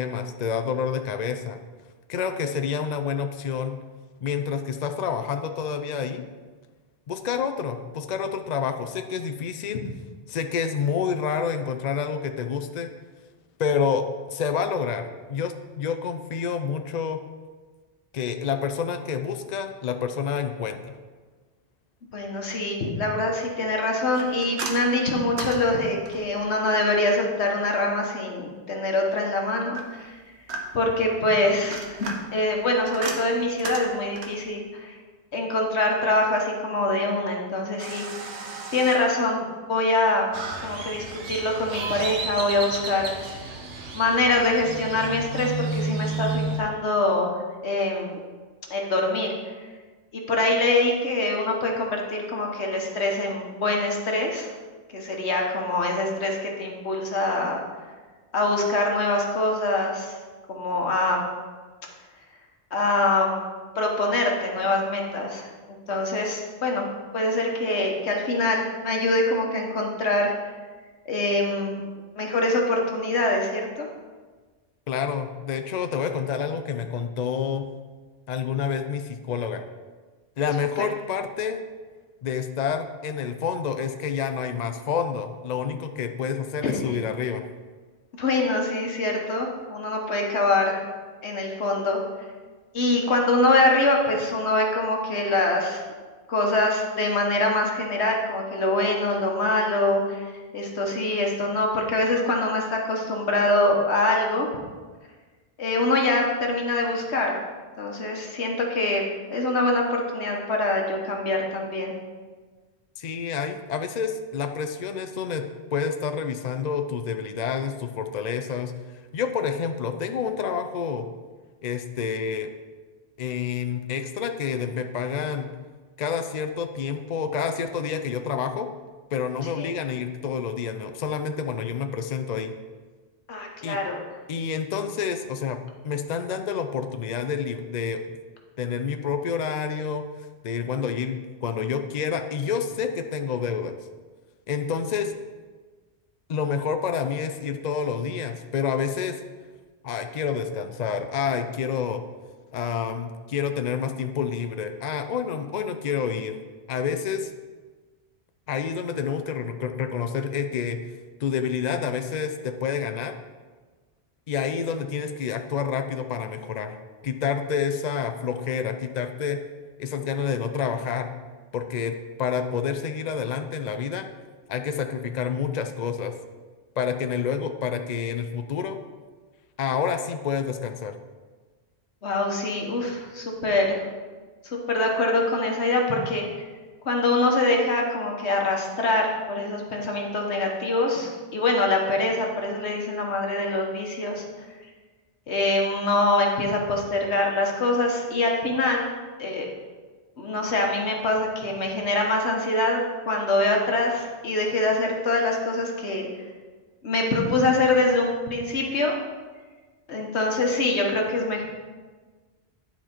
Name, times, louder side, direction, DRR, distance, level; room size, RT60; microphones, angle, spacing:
voice 1, 0.0-1.6 2.1-3.8 4.2-6.2 7.1-9.8 10.3-12.9 13.6-17.2 18.1-21.0 74.9-77.7 78.3-79.6 80.4-81.6 82.2-87.5 113.0-118.7 119.1-121.1 121.6-122.5 123.2-125.5 126.0-128.7 129.1-132.5 133.6-133.8 134.3-135.6 135.8-138.0 138.6-140.1 140.4-143.8 144.5-145.1 146.3-149.2 149.8-152.0 152.5-156.4 156.7-157.3 158.5-160.8 161.2-163.2 164.3-166.7 167.0-169.4 169.8-171.1 171.5-174.1 174.5-176.1 176.8-178.8 179.6-181.0, left 7 dB, 55° left, 7 dB, 0.5 m, -28 dB
voice 2, 22.1-30.2 30.7-35.0 35.3-38.0 38.7-39.4 39.7-40.3 40.6-43.1 43.9-47.3 47.6-48.1 48.7-49.5 50.3-54.5 54.9-57.6 58.3-60.1 60.5-61.3 62.7-63.4 63.8-65.5 65.9-66.8 67.1-70.3 71.1-71.7 72.2-73.9 80.8-80.9 86.6-86.8 88.2-90.8 91.2-92.0 92.7-95.8 96.3-100.2 100.5-104.5 105.6-107.4 107.8-109.0 109.3-111.9 129.5-129.7 133.3-134.0 182.0-183.8 184.4-186.5 186.8-194.2 195.3-198.9 199.2-199.5 200.2-202.8 203.1-206.1 206.8-209.0 209.9-211.4, left 2 dB, 70° left, 1 dB, 1.4 m, -24 dB
sound 1, 24.1-26.4 29.8-31.0 31.5-34.5 37.8-39.0, right 3 dB, 75° right, 1.2 m, -35 dB
Crow, 40.3-46.6, right 3 dB, 90° right, 1.2 m, -32 dB
10.5 x 4.4 x 4.4 m, 1.4 s
omnidirectional pair, 1.2 m